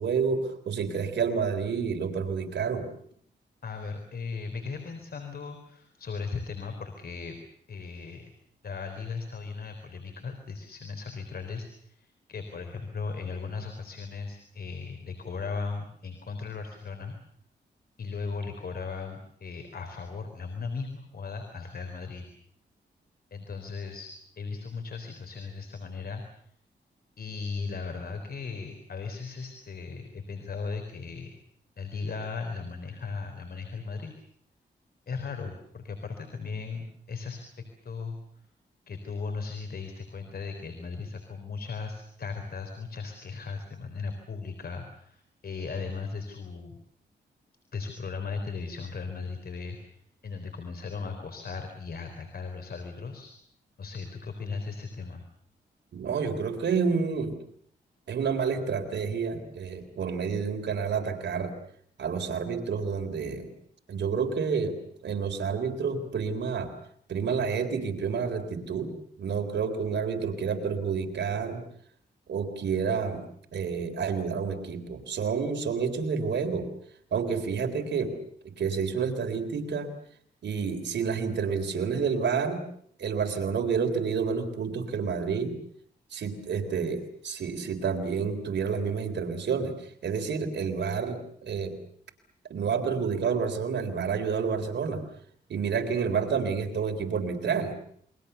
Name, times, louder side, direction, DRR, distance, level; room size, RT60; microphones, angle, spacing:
voice 1, 0.0-2.9 55.9-57.4 58.1-61.5 62.0-63.5 63.9-66.7 67.1-71.6 72.3-73.2 73.5-76.7 77.1-78.1 78.4-79.9 80.4-82.6 83.0-85.6 86.1-91.8 92.5-95.0 95.5-97.8, right 6 dB, 80° right, 5 dB, 3.8 m, -29 dB
voice 2, 3.6-7.4 7.7-8.3 8.6-17.2 18.0-22.2 23.3-26.2 27.2-31.3 31.8-34.1 35.1-37.4 37.8-38.2 38.9-46.8 47.7-50.0 50.2-53.3 53.8-55.2, left 4 dB, 60° left, 5 dB, 4.1 m, -37 dB
29.0 x 23.0 x 6.9 m, 0.65 s
cardioid pair, 90°, 18 cm